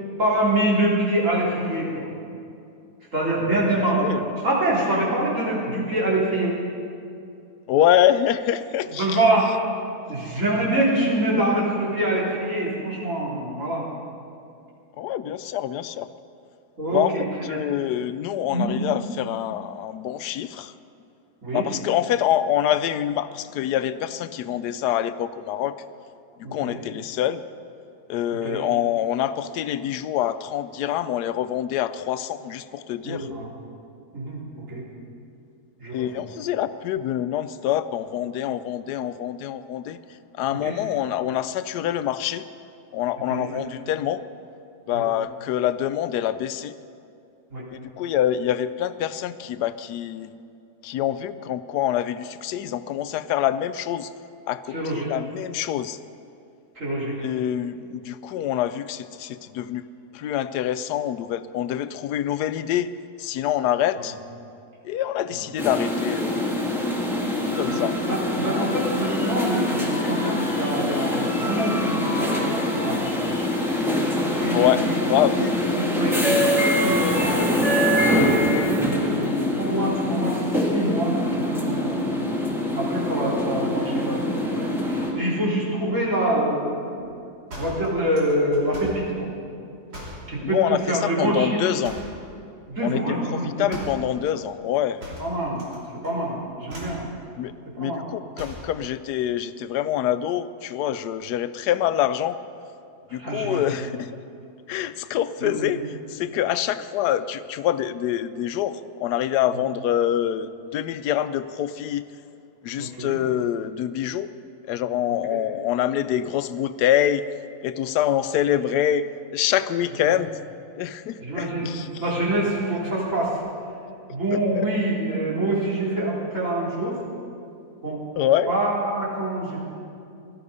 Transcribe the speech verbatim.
pas mis le pied à l'étrier. C'est-à-dire bien démarré. Je te rappelle, je t'avais parlé de, du pied à l'étrier. Ouais. Donc voilà, j'aimerais bien que tu m'aides à mettre le pied à l'étrier, franchement, voilà. Ouais, bien sûr, bien sûr. Okay. Bah, en fait, euh, nous, on arrivait à faire un, un bon chiffre. Oui. Bah, parce qu'en fait, on, on avait une marque, parce qu'il y avait personne qui vendait ça à l'époque au Maroc. Du coup, on était les seuls. Euh, on, on apportait les bijoux à trente dirhams, on les revendait à trois cents, juste pour te dire. Mm-hmm. Okay. Et on faisait la pub non-stop, on vendait, on vendait, on vendait, on vendait. À un moment, on a, on a saturé le marché, on, a, on en a vendu tellement bah, que la demande elle a baissé. Et du coup, il y, a, il y avait plein de personnes qui, bah, qui, qui ont vu comme quoi on avait du succès, ils ont commencé à faire la même chose, à côté la même chose. Et du coup, on a vu que c'était devenu plus intéressant, on devait, on devait trouver une nouvelle idée, sinon on arrête. Et on a décidé d'arrêter comme ça. Ouais, grave. Il faut juste trouver la... On va dire le, la pépite. Bon, on a fait ça pendant deux ans. Deux on était profitable pendant deux ans, ouais. C'est pas mal, c'est pas mal, j'aime bien. Mais, mais du coup, comme, comme j'étais j'étais vraiment un ado, tu vois, je gérais très mal l'argent. Du coup, euh, ce qu'on faisait, c'est qu'à chaque fois, tu, tu vois, des, des, des jours, on arrivait à vendre euh, deux mille dirhams de profit juste euh, de bijoux. Et genre, on, on, on amenait des grosses bouteilles et tout ça, on célébrait chaque week-end. La jeunesse, il faut que ça se passe. Bon, oui, euh, moi aussi j'ai fait à peu près la même chose. Bon, ouais. Pas quand j'ai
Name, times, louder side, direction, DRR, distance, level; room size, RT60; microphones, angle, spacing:
voice 1, 0.2-2.1 3.1-4.1 4.4-6.5 9.0-9.4 10.1-13.8 16.8-17.6 18.5-18.8 21.4-21.6 26.4-26.8 28.4-28.6 33.1-33.5 34.1-34.8 35.8-36.1 40.6-40.7 43.3-43.6 44.9-45.0 47.5-47.6 54.7-55.1 56.8-57.2 65.3-65.4 67.6-67.8 68.1-73.1 74.4-74.9 75.3-75.5 75.7-77.5 78.1-82.3 82.8-87.1 87.5-89.3 90.3-90.6 90.9-91.6 92.7-93.9 95.2-95.6 96.0-97.0 97.8-98.0 103.2-103.6 105.4-105.9 112.8-113.2 115.3-115.4 121.2-121.7 122.0-123.3 124.1-127.0 127.8-128.0 128.5-129.6, right 1 dB, 50° right, -6 dB, 3.9 m, -25 dB
voice 2, 3.9-4.3 7.7-9.2 15.0-16.1 16.9-17.1 17.4-20.7 21.5-25.8 26.5-27.4 28.1-33.3 35.9-40.0 40.3-42.5 42.9-44.2 44.9-46.7 47.7-50.3 50.8-54.1 54.5-56.0 57.2-59.8 60.1-62.9 63.2-64.2 64.8-66.4 67.5-67.9 74.5-75.4 90.4-92.0 92.8-95.0 97.4-102.4 103.1-104.1 104.7-112.0 112.6-114.3 114.7-117.3 117.6-120.4 120.7-121.9 124.3-124.7 128.2-128.5, left 11 dB, 85° left, 13 dB, 1.1 m, -25 dB
sound 1, 65.6-85.1, left 1 dB, ahead, 2.1 m, -24 dB
sound 2, 87.5-89.1 89.9-90.3 91.8-92.3 93.7-94.1 95.0-95.8 96.0-96.3 96.7-97.0 98.3-98.7, equal, 80° right, 3.7 m, -39 dB
17.5 x 12.5 x 5.5 m, 2.5 s
omnidirectional pair, 1.7 m